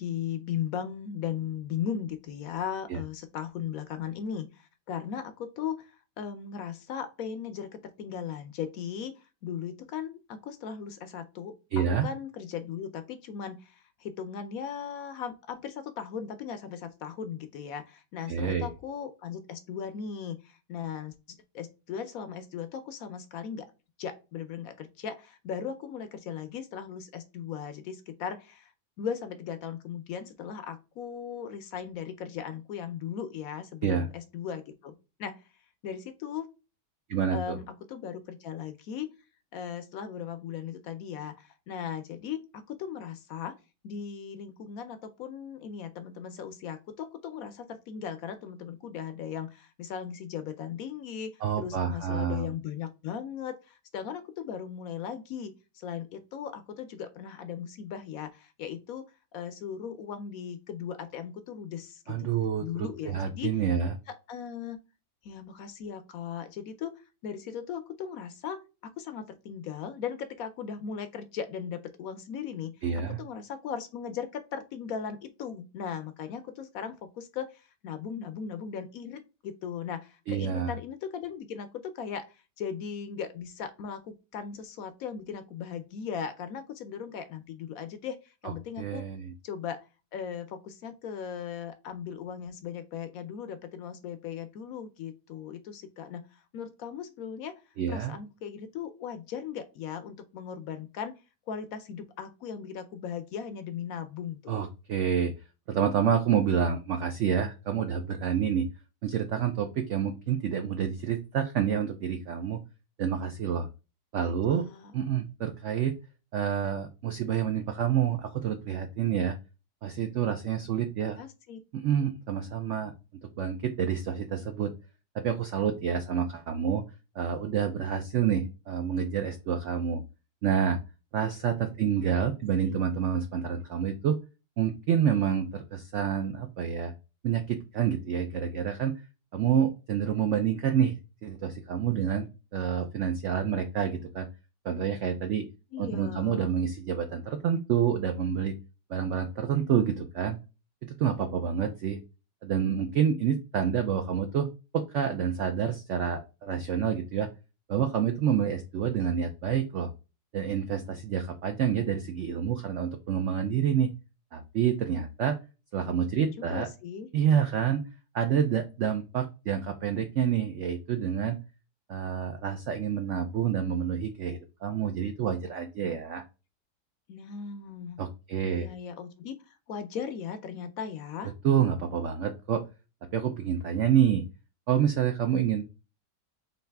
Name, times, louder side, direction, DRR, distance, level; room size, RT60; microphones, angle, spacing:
voice 1, 0.0-23.7 24.0-28.7 29.0-34.9 35.2-35.5 35.8-36.5 37.3-39.1 39.5-43.6 43.8-59.0 59.3-63.6 64.1-64.8 65.2-72.9 73.2-89.0 89.4-89.8 90.1-97.6 97.9-101.2 101.5-104.6 114.1-114.9 121.2-121.6 132.0-132.2 132.6-132.7 145.7-146.5 166.1-167.1 177.1-178.0 178.4-181.3, left 8 dB, 70° left, 10 dB, 0.8 m, -38 dB
voice 2, 11.7-12.1 18.3-18.7 33.8-34.1 37.1-37.6 51.4-52.5 62.1-64.0 72.8-73.2 80.3-80.7 88.4-89.3 97.8-98.1 104.5-105.3 105.7-108.7 109.0-112.6 113.0-113.7 114.1-114.6 114.9-115.9 116.3-119.4 119.8-121.2 121.7-122.9 123.4-124.7 125.1-126.8 127.2-130.0 130.4-130.8 131.1-134.2 134.6-136.9 137.2-139.0 139.3-140.9 141.2-142.3 142.5-144.3 144.6-145.5 145.8-148.6 148.9-150.4 150.8-152.0 152.4-157.3 157.7-159.9 160.3-163.9 164.3-165.4 165.7-166.7 167.1-167.8 168.1-171.4 171.9-176.2 178.0-178.7 181.4-182.6 183.1-184.2 184.7-185.6, right 8 dB, 80° right, 6 dB, 0.6 m, -28 dB
3.9 x 2.7 x 3.3 m, 0.29 s
omnidirectional pair, 1.9 m